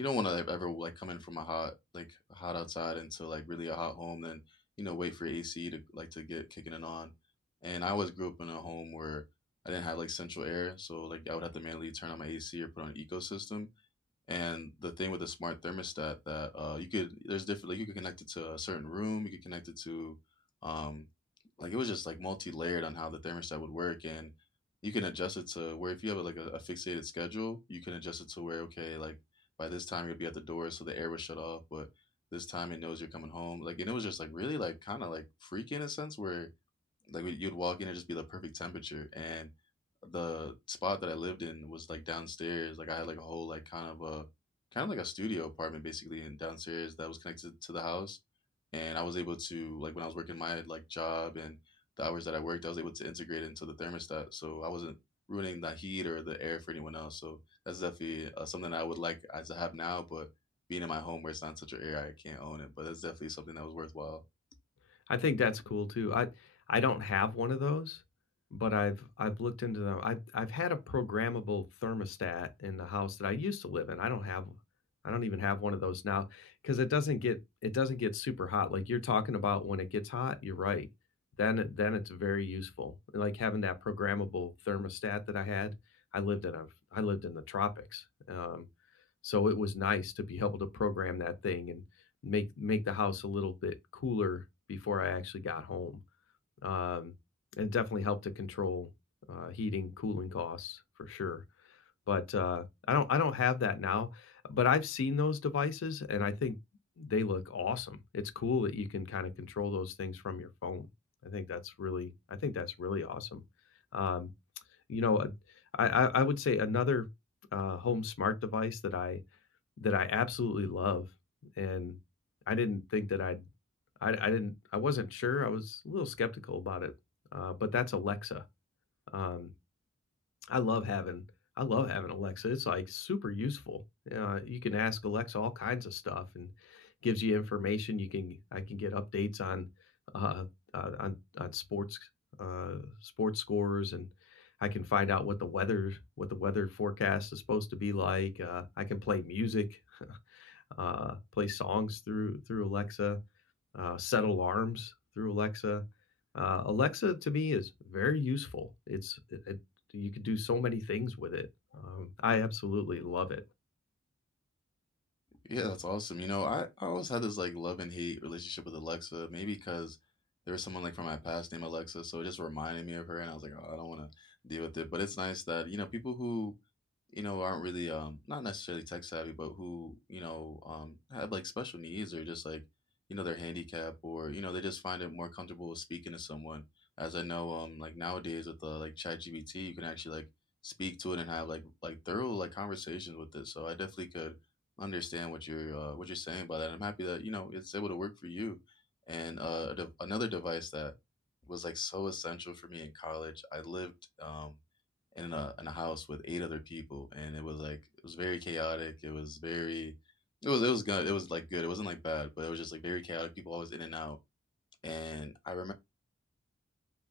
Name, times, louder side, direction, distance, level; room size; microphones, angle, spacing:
voice 1, 0.0-4.4 4.8-7.1 7.6-9.2 9.6-13.7 14.3-20.1 20.6-21.1 21.6-24.3 24.8-29.1 29.6-31.9 32.3-36.5 37.1-39.5 40.0-44.2 44.7-48.2 48.7-51.6 52.0-55.0 55.3-57.4 57.7-60.3 60.7-64.2 165.5-170.0 170.5-176.5 177.1-182.6 183.1-186.6 187.0-190.2 190.6-194.3 194.8-198.6 199.1-200.9 201.5-203.9 204.2-204.5 205.2-207.8 208.0-209.9 210.4-214.2 214.8-215.7, left 3 dB, 25° left, 0.4 m, -38 dB
voice 2, 65.1-66.3 66.7-68.0 68.5-74.6 75.0-80.9 81.4-85.7 86.1-86.7 86.9-88.6 89.2-91.8 92.2-94.4 94.7-96.0 96.6-97.1 97.6-98.9 99.3-101.4 102.1-106.6 107.0-110.9 111.2-113.4 113.9-114.3 114.9-115.3 115.7-117.1 117.5-119.2 119.8-121.0 121.6-122.0 122.5-123.4 124.0-126.9 127.3-128.4 129.1-129.5 130.5-131.2 131.6-133.8 134.1-139.7 140.1-140.5 140.7-142.0 142.4-144.1 144.4-149.8 150.1-153.2 153.7-155.8 156.3-159.6 159.9-161.5 161.7-163.4, left 5 dB, 90° left, 0.4 m, -33 dB
2.8 x 2.5 x 2.4 m
head